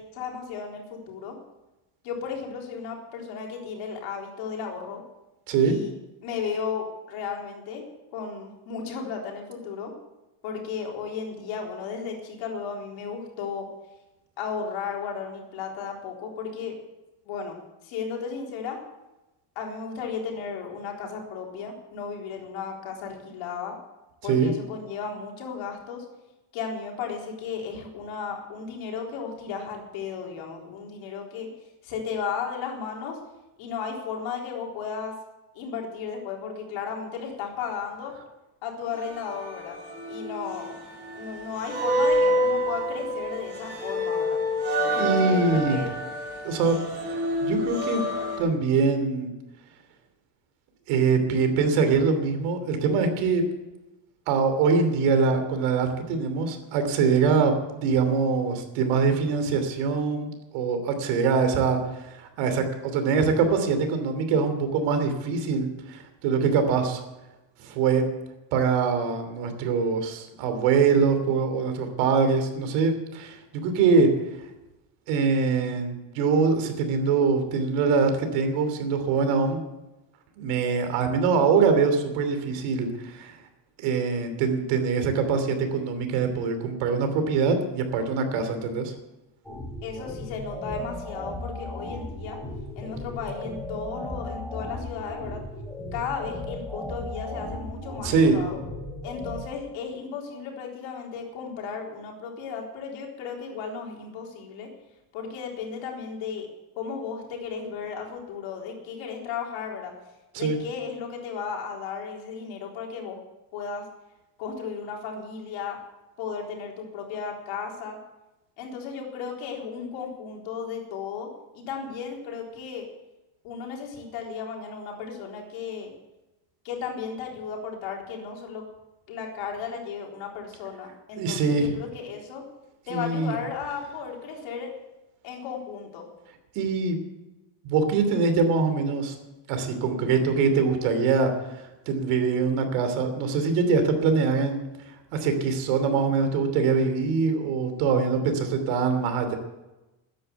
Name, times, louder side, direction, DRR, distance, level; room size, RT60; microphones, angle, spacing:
voice 1, 0.0-1.4 2.0-5.0 5.6-5.9 6.2-7.8 8.1-9.9 10.4-13.7 14.4-16.7 17.3-17.6 17.8-18.8 19.6-23.8 24.2-26.1 26.5-31.5 31.8-33.2 33.6-35.1 35.5-38.1 38.6-39.8 40.1-40.7 41.2-44.4 44.9-45.9 89.8-92.4 92.8-95.4 95.9-98.6 99.0-104.7 105.1-106.5 106.8-109.9 110.4-113.2 113.5-113.9 114.4-115.8 116.2-118.0 118.6-121.3 121.5-122.9 123.4-125.9 126.6-128.6 129.1-132.4 132.9-134.7 135.2-136.1, left 6 dB, 65° left, 0 dB, 4.0 m, -34 dB
sound 1, 38.9-48.4, equal, 20° right, 6.1 m, -28 dB
voice 2, 45.0-45.8 46.4-46.8 47.0-48.0 48.4-49.3 50.9-53.4 54.3-67.0 67.6-68.0 68.5-74.1 75.1-79.6 80.4-83.3 83.8-88.9 98.0-98.4 110.3-110.6 131.2-131.7 132.9-133.4 136.5-137.0 137.6-139.1 139.5-141.3 141.9-144.6 145.1-149.4, right 5 dB, 90° right, 7 dB, 3.1 m, -23 dB
sound 2, 89.4-99.4, left 1 dB, 5° left, 3.1 m, -36 dB
14.0 x 10.0 x 8.1 m, 1.0 s
cardioid pair, 175°, 49 cm